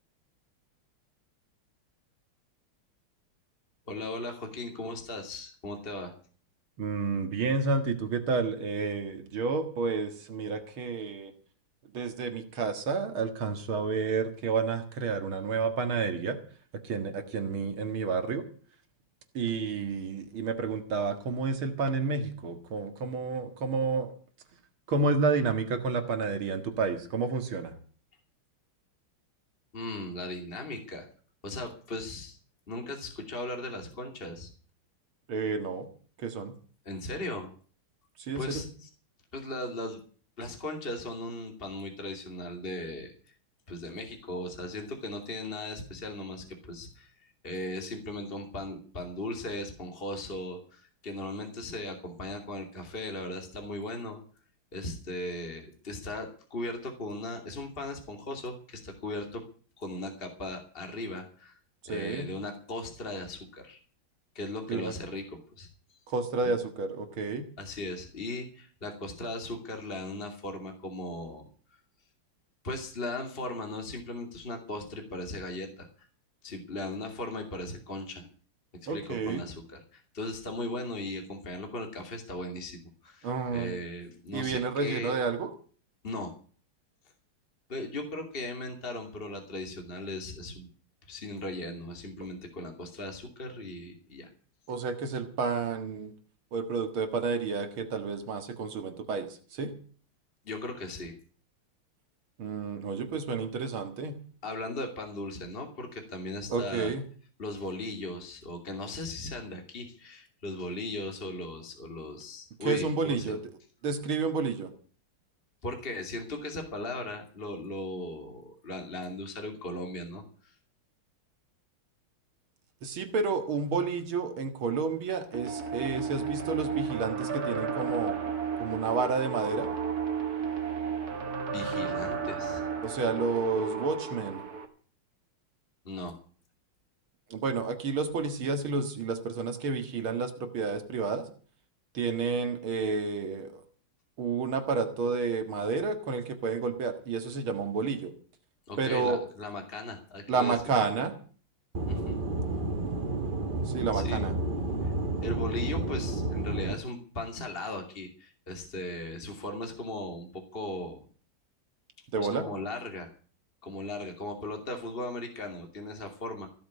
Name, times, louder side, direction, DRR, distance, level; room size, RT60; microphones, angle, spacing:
voice 1, 3.9-6.1 29.7-31.1 31.4-32.4 32.7-34.5 36.8-37.5 38.3-38.9 39.3-40.0 40.4-43.1 43.7-47.1 47.4-54.2 54.7-59.4 59.8-61.6 61.9-63.8 64.3-66.0 66.4-66.5 67.6-71.5 72.6-75.9 76.4-78.3 78.8-85.2 86.0-86.3 87.7-90.7 91.1-94.3 100.4-101.2 104.4-106.9 107.4-113.4 115.6-120.5 131.5-132.6 135.8-136.2 148.7-150.8 151.9-152.2 153.9-154.3 154.8-154.9 155.2-161.0 162.2-163.1 163.6-166.5, left 2 dB, 25° left, 4 dB, 2.8 m, -38 dB
voice 2, 6.8-11.3 11.9-16.4 16.8-18.4 19.3-24.1 24.9-27.8 35.3-35.9 36.2-36.5 38.3-38.7 61.9-62.3 64.7-64.9 66.1-67.5 78.9-79.4 83.2-83.8 84.3-85.5 94.7-96.1 96.5-99.7 102.4-104.2 106.5-107.0 112.6-113.4 113.8-114.7 122.8-128.2 128.6-129.7 132.8-134.4 137.3-141.2 141.9-143.6 144.2-148.1 148.8-149.2 150.3-151.1 153.7-154.3 162.1-162.4, right 4 dB, 75° right, 8 dB, 2.6 m, -30 dB
sound 1, 125.3-134.7, right 6 dB, 45° right, 2.6 m, -33 dB
Aircraft / Engine, 151.7-156.7, right 2 dB, 30° right, 1.2 m, -31 dB
16.5 x 7.3 x 9.6 m, 0.43 s
omnidirectional pair, 2.3 m